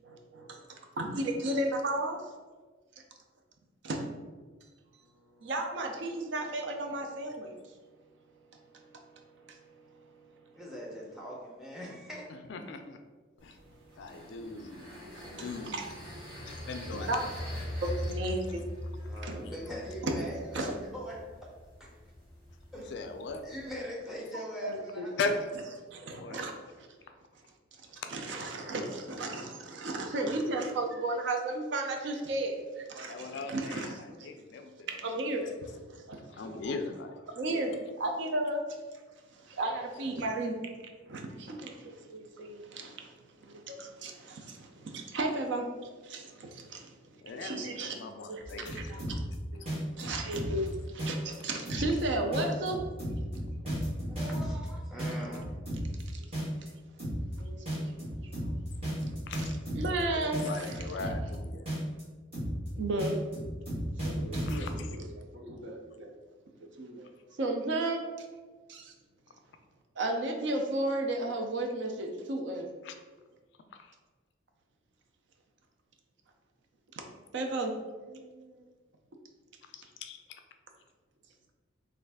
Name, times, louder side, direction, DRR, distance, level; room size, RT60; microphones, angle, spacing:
voice 1, 1.0-2.2 3.8-4.1 5.4-7.6 9.2-9.6 15.2-15.9 16.9-17.2 17.8-18.6 19.2-19.4 20.0-20.1 20.5-20.7 24.6-25.1 25.9-26.5 27.9-34.0 35.0-35.4 36.1-36.2 36.6-36.7 37.4-37.7 38.0-38.6 39.3-40.6 41.1-43.1 43.4-45.7 46.0-46.9 47.4-47.9 48.3-49.2 49.5-49.7 50.0-53.1 53.8-53.9 56.1-56.3 56.7-56.8 57.4-57.9 58.2-58.3 59.7-60.7 62.8-63.2 64.0-65.1 65.3-66.1 66.8-67.1 67.4-68.3 68.7-68.9 70.0-72.7 77.3-78.7, right 2 dB, 60° right, 3 dB, 0.4 m, -34 dB
voice 2, 10.5-12.4 19.1-21.5 21.8-21.9 22.7-22.9 23.4-25.1 53.6-55.5, equal, ahead, -3 dB, 0.6 m, -42 dB
voice 3, 12.3-13.0 13.4-13.6 14.0-14.8 15.3-15.8 16.4-17.4 19.2-19.3 22.7-23.4 25.2-25.5 26.1-26.4 33.1-35.6 36.3-37.8 47.2-48.9 50.7-50.8 53.5-53.6 58.5-58.9 59.3-59.5 60.1-61.7 62.8-62.9 64.5-65.0 72.8-73.0 73.8-73.9 79.7-80.4, left 3 dB, 60° left, 6 dB, 0.3 m, -39 dB
sound 1, 13.4-23.8, equal, 75° right, 1.3 m, -42 dB
sound 2, 48.4-49.3 49.7-50.7 51.0-51.3 51.7-52.0 52.3-54.7 55.0-56.0 56.3-56.7 57.0-57.3 57.7-60.0 60.3-61.3 61.7-62.0 62.3-62.7 63.0-64.8, equal, 30° right, 1.3 m, -34 dB
3.1 x 2.5 x 3.4 m, 1.4 s
head